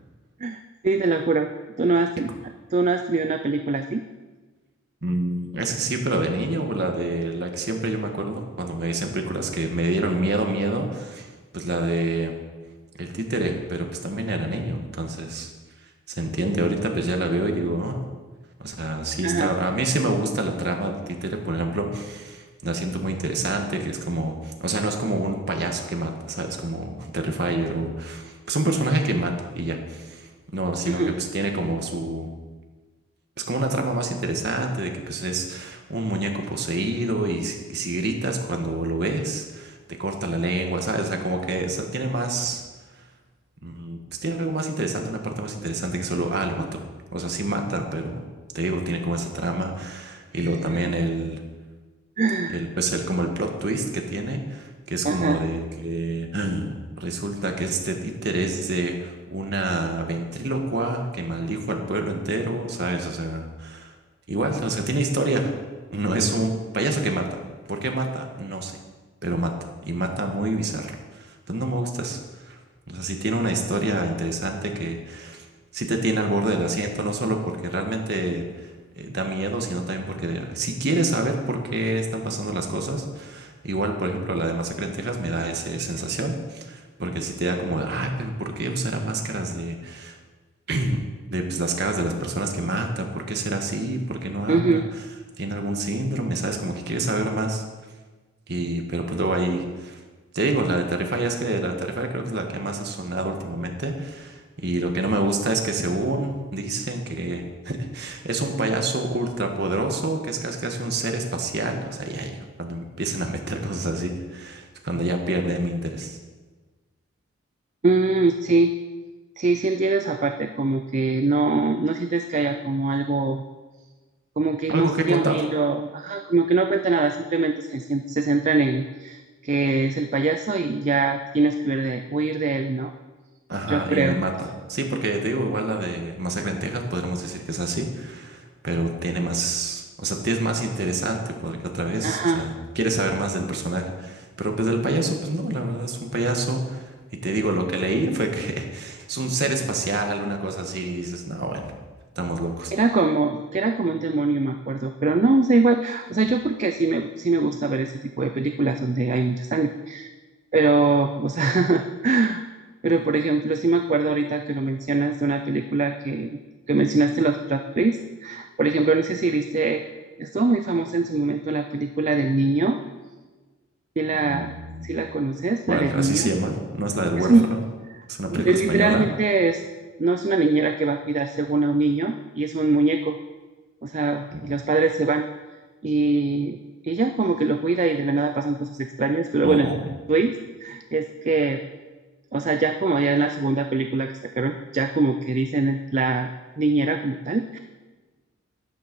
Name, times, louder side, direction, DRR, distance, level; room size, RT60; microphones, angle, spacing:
voice 1, 0.4-1.5 1.8-2.3 2.7-4.0 19.2-19.5 30.9-31.1 50.4-50.8 52.2-52.6 55.0-55.4 94.5-94.9 117.8-118.7 119.4-123.4 124.4-132.9 133.7-134.2 142.0-142.4 152.7-160.1 160.5-162.4 162.8-166.4 166.7-169.8 170.2-172.8 174.0-174.5 174.8-176.3 177.2-177.5 178.3-179.6 180.0-183.2 183.8-185.3 185.8-186.6 186.8-189.7 190.1-191.6 192.3-196.3 196.6-197.6, right 3 dB, 35° right, 8 dB, 0.5 m, -22 dB
voice 2, 5.0-12.3 13.0-15.5 16.1-18.0 18.6-32.3 33.4-42.6 43.6-46.8 47.1-48.3 48.5-51.4 52.5-63.9 64.3-65.5 65.9-67.4 67.7-68.8 69.2-69.5 69.8-72.6 72.9-75.5 75.7-90.2 90.7-91.0 91.3-94.8 95.4-97.6 98.5-100.0 100.3-116.2 124.7-125.5 133.5-146.9 147.2-151.7 152.2-152.7 174.2-174.9 175.7-177.6 178.1-179.1 184.3-184.4 189.4-189.9, right 2 dB, 50° right, 4 dB, 1.6 m, -27 dB
12.5 x 10.5 x 5.4 m, 1.3 s
head